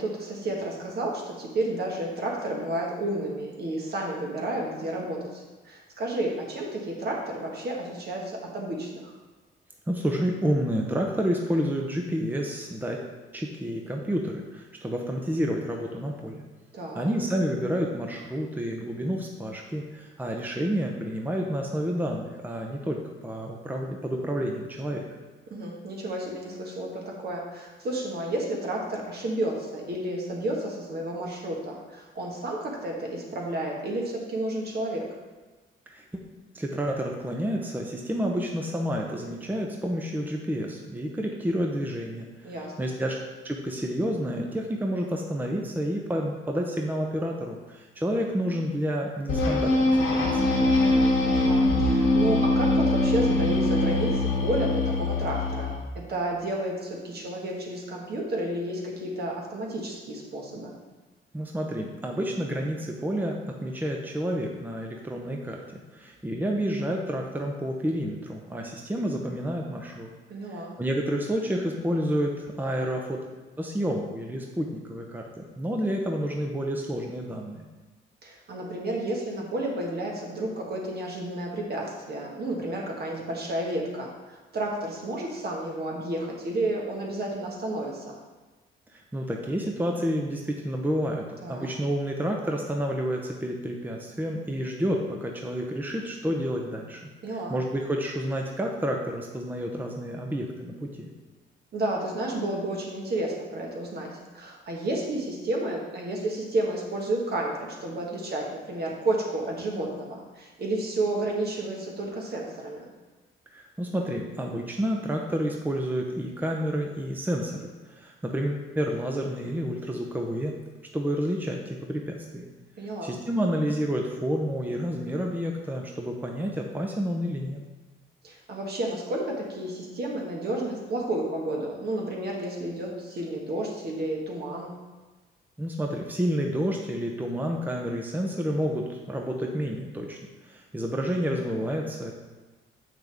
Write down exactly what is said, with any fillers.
Кто-то сосед рассказал, что теперь даже тракторы бывают умными и сами выбирают, где работать. Скажи, а чем такие тракторы вообще отличаются от обычных? Ну, слушай, умные тракторы используют G P S, датчики и компьютеры, чтобы автоматизировать работу на поле. Так, Они сами выбирают маршруты и глубину вспашки, а решения принимают на основе данных, а не только по управ- под управлением человека. мгм, ничего себе не слышала про такое. Слушай, ну а если трактор ошибется или собьется со своего маршрута, он сам как-то это исправляет или все-таки нужен человек? Если трактор отклоняется, система обычно сама это замечает с помощью G P S и корректирует движение. Но Ясно. если ошибка серьезная, техника может остановиться и по- подать сигнал оператору. Человек нужен для нестандартных ситуаций. Ага. Ну, а как вот вообще задаются границы поля для такого трактора? Это делает все-таки человек через компьютер или есть какие-то автоматические способы? Ну смотри, обычно границы поля отмечает человек на электронной карте или объезжает трактором по периметру, а система запоминает маршрут. В Поняла. некоторых случаях используют аэрофотосъемку или спутниковые карты, но для этого нужны более сложные данные. А, например, если на поле появляется вдруг какое-то неожиданное препятствие, ну, например, какая-нибудь большая ветка, трактор сможет сам его объехать или он обязательно остановится? Ну, такие ситуации действительно бывают. Так, Обычно умный трактор останавливается перед препятствием и ждет, пока человек решит, что делать дальше. Может поняла. быть, хочешь узнать, как трактор распознает разные объекты на пути? Да, ты знаешь, было бы очень интересно про это узнать. А если системы, а если система использует камеры, чтобы отличать, например, кочку от животного, или все ограничивается только сенсорами? Ну смотри, обычно тракторы используют и камеры, и сенсоры, например, лазерные или ультразвуковые, чтобы различать типы препятствий. Поняла. Система анализирует форму и размер объекта, чтобы понять, опасен он или нет. А вообще, насколько такие системы надежны в плохую погоду? Ну, например, если идет сильный дождь или туман. Ну смотри, в сильный дождь или туман камеры и сенсоры могут работать менее точно. Изображение размывается,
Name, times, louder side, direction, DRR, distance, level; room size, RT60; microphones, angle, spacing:
voice 1, 0.0-9.1 16.7-17.1 25.5-35.1 42.4-42.7 50.8-60.7 70.3-70.7 78.2-88.2 91.4-91.7 97.2-97.6 101.7-112.9 122.8-123.2 128.2-134.7, right 1 dB, 55° right, -1 dB, 1.7 m, -31 dB
voice 2, 9.9-13.0 13.3-16.4 17.0-25.0 35.9-36.0 36.5-43.2 43.4-50.4 61.3-70.1 70.5-73.2 73.6-77.7 88.9-97.0 97.3-101.1 113.5-120.5 120.9-122.4 123.0-127.6 135.6-140.2 140.4-142.1, equal, 10° right, 1 dB, 0.7 m, -29 dB
sound 1, 49.3-55.8, left 2 dB, 90° left, 1.7 m, -23 dB
7.1 x 5.9 x 3.5 m, 1.2 s
cardioid pair, 90°, 20 cm